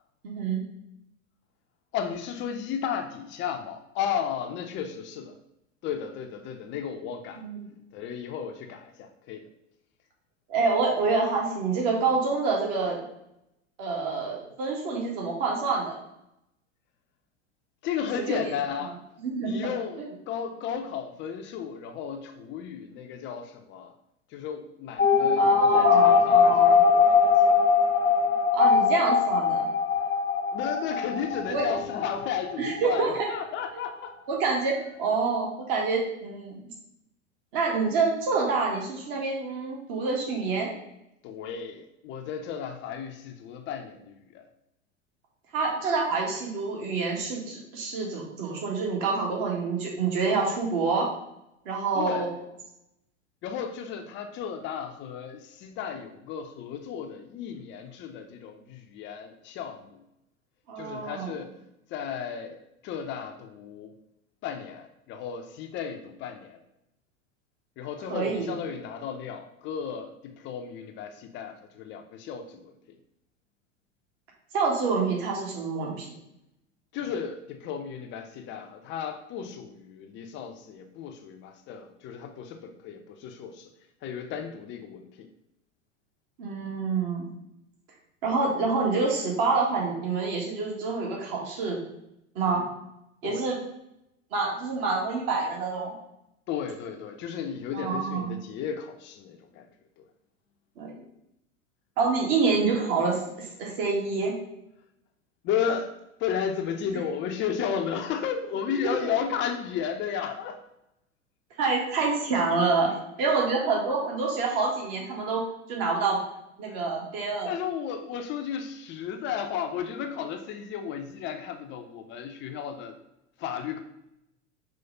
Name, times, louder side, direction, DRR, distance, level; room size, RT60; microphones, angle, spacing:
voice 1, 0.2-0.6 7.4-7.7 10.5-13.0 13.8-15.9 18.3-18.4 18.8-18.9 19.2-19.6 20.0-20.1 25.4-26.8 28.5-29.7 31.5-31.7 32.6-33.3 34.3-34.7 35.0-36.6 37.5-40.7 45.5-51.1 51.6-52.4 60.7-61.3 68.1-68.5 74.5-76.1 86.4-87.3 88.2-91.8 92.3-92.6 93.2-93.6 94.3-95.9 97.7-98.4 100.8-101.0 102.0-104.4 108.8-108.9 111.6-112.9 113.2-116.2 116.6-117.5, right 4 dB, 50° right, -1 dB, 1.8 m, -27 dB
voice 2, 1.9-5.4 5.8-7.4 7.9-9.5 17.8-19.0 19.4-23.9 24.3-27.7 28.1-28.2 30.5-34.2 41.2-44.5 51.9-52.3 53.4-60.0 60.8-61.6 61.9-62.6 62.8-63.9 64.4-66.6 67.8-73.0 76.9-83.7 84.0-85.3 93.2-93.5 96.5-99.7 100.0-100.1 105.4-105.9 106.2-110.6 113.3-113.4 116.7-116.8 117.4-123.0 123.4-123.8, left 8 dB, 30° left, 6 dB, 0.6 m, -34 dB
sound 1, 25.0-33.5 33.8-33.9 34.0-34.1, left 6 dB, 85° left, 0.8 m, -22 dB
5.6 x 3.1 x 5.4 m, 0.83 s
figure-of-eight pair, 85°, 39 cm